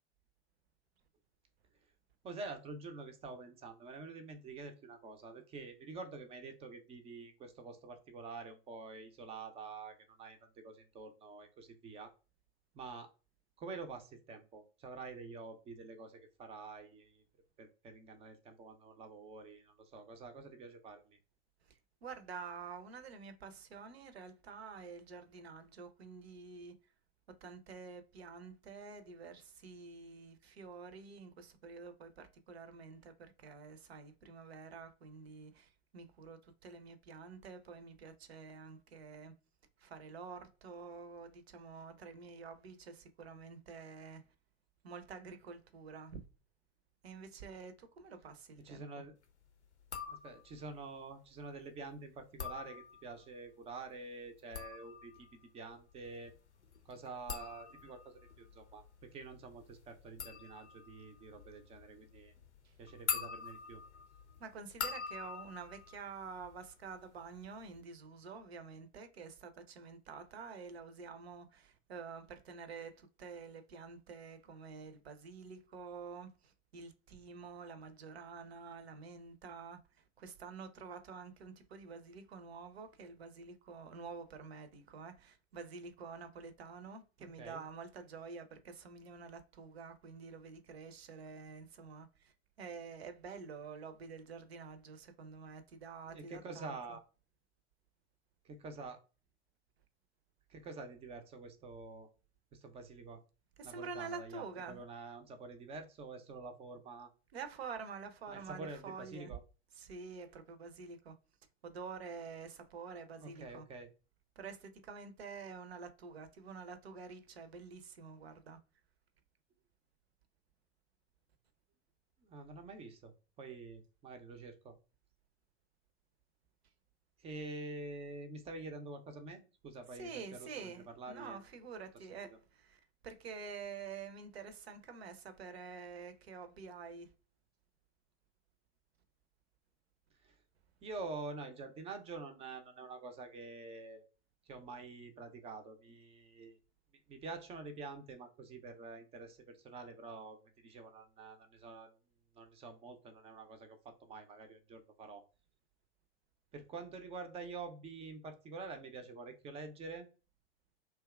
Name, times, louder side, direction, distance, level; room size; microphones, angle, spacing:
voice 1, 2.2-12.1 12.7-13.1 13.6-17.2 17.6-21.2 48.6-49.1 50.1-55.3 55.5-56.3 56.9-62.3 62.8-63.8 87.4-87.6 96.1-97.0 98.4-99.0 100.5-102.1 102.5-103.2 103.6-107.1 108.3-109.4 113.2-113.9 122.2-124.7 127.2-131.4 140.2-140.4 140.8-144.0 144.5-146.6 147.1-151.9 152.3-155.2 156.5-160.1, right 3 dB, 20° right, 0.4 m, -47 dB
voice 2, 21.6-26.7 27.4-39.3 39.8-44.2 44.8-46.2 47.0-49.0 62.6-62.7 64.4-97.0 103.6-104.8 107.3-109.3 109.7-111.1 111.6-113.7 114.4-118.6 130.0-137.1, right 5 dB, 70° right, 0.6 m, -48 dB
sound 1, 49.8-50.7 52.2-53.3 54.3-67.0 67.3-67.8, left 6 dB, 85° left, 0.6 m, -45 dB
2.7 x 2.3 x 2.3 m
figure-of-eight pair, 85°, 33 cm